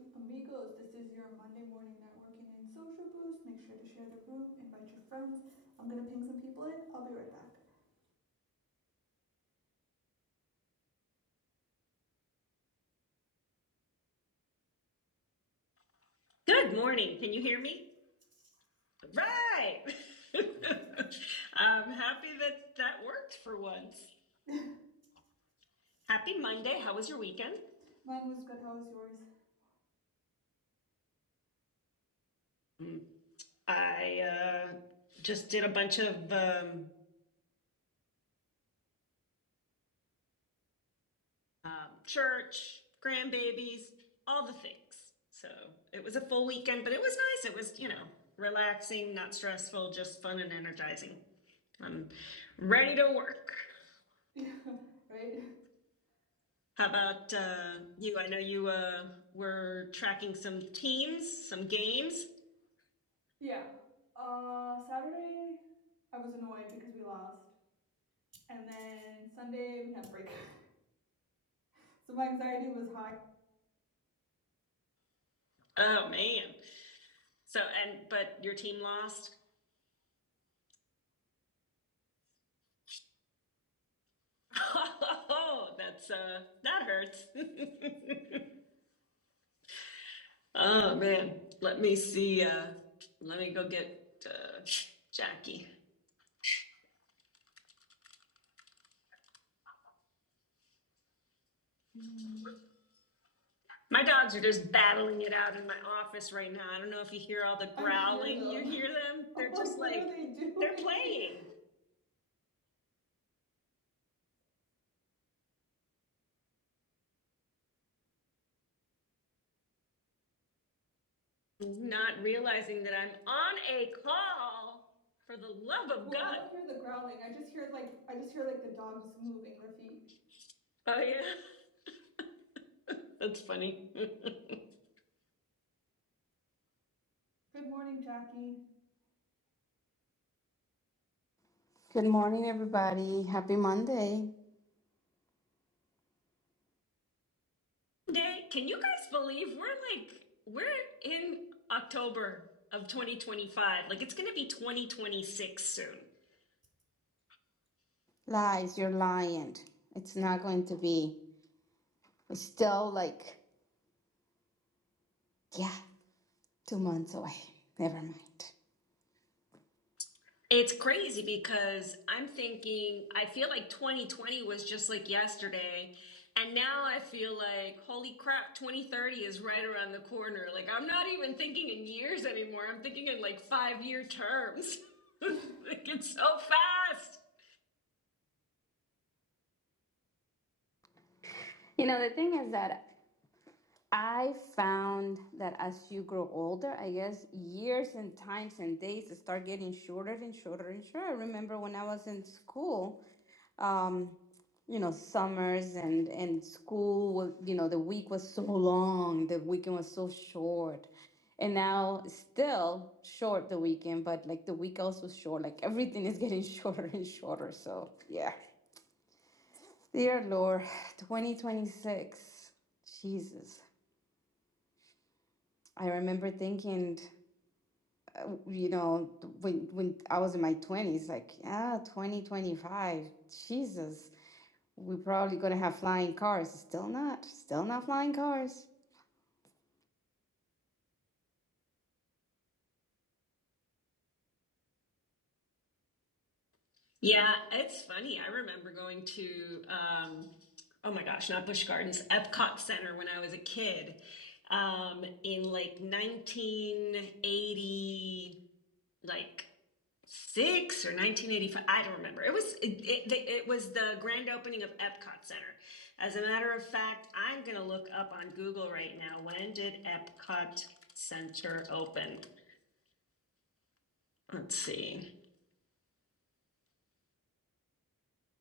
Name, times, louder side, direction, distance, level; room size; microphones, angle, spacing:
voice 1, 0.0-7.5 24.5-24.7 28.0-29.2 54.3-54.8 55.1-55.5 63.4-63.8 64.1-65.6 66.1-67.3 68.5-70.7 71.7-73.1 107.8-108.8 109.3-111.3 126.0-130.0 137.5-138.6 185.3-185.5, equal, 75° right, 2.5 m, -42 dB
voice 2, 16.5-17.8 19.0-24.1 26.1-27.6 32.8-33.0 33.7-34.8 35.1-36.9 41.6-43.9 44.3-44.8 45.4-48.1 48.4-51.2 51.8-53.9 56.8-59.1 59.3-62.3 75.8-77.0 77.5-79.3 82.9-83.0 84.5-88.4 89.7-90.3 90.5-91.3 91.6-92.8 93.2-93.9 94.2-95.7 96.4-96.6 99.7-99.8 101.9-102.6 103.9-109.5 109.8-110.0 110.6-111.4 121.6-124.8 125.3-126.4 130.3-130.5 130.9-131.6 131.9-132.0 132.9-134.4 148.1-150.2 150.5-151.4 151.7-152.4 152.7-156.0 170.5-184.8 185.2-185.3 185.6-187.1 247.0-250.3 250.8-258.3 259.0-259.5 260.1-270.7 271.0-272.2 274.3-275.1, left 3 dB, 40° left, 0.8 m, -34 dB
voice 3, 141.9-144.3 158.3-159.6 159.9-161.1 162.3-163.4 165.5-165.9 166.7-167.5 167.8-168.5 191.2-192.8 193.9-203.0 203.3-204.1 204.7-211.1 211.4-218.5 219.5-222.5 222.9-223.6 225.8-227.1 228.1-234.5 234.8-238.6, left 1 dB, 10° left, 0.3 m, -35 dB
9.0 x 4.7 x 4.7 m
wide cardioid pair, 40°, 36 cm